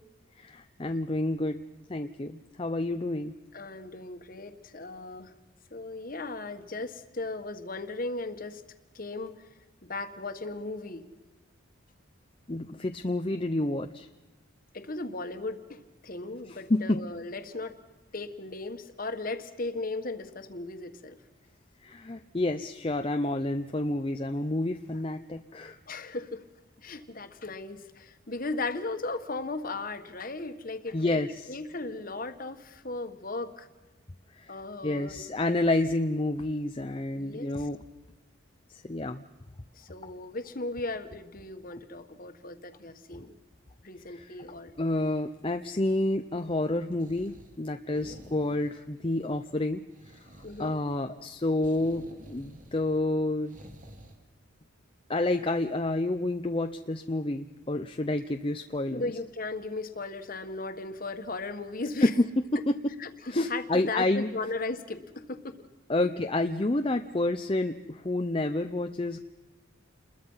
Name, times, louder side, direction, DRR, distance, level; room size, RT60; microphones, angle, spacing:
voice 1, 0.4-1.6 1.9-3.3 12.5-14.1 16.5-17.0 21.8-25.8 30.9-31.6 34.3-34.5 34.8-37.8 38.7-39.2 44.1-44.3 44.8-49.8 50.6-53.6 55.1-59.0 62.0-62.8 63.3-63.4 63.7-64.3 65.9-69.2, left 2 dB, 25° left, 6 dB, 0.6 m, -29 dB
voice 2, 3.5-5.3 5.7-8.6 8.9-9.3 9.8-11.0 14.7-17.8 18.1-21.2 25.9-26.4 26.8-31.2 31.5-33.7 34.5-35.3 37.1-37.5 39.7-43.3 43.8-44.7 47.9-48.2 50.4-50.7 58.9-62.1 63.0-65.7, left 2 dB, 40° left, 8 dB, 1.5 m, -36 dB
sound 1, 47.0-54.2, equal, 40° right, 2.5 m, -52 dB
28.5 x 21.5 x 5.7 m, 1.2 s
head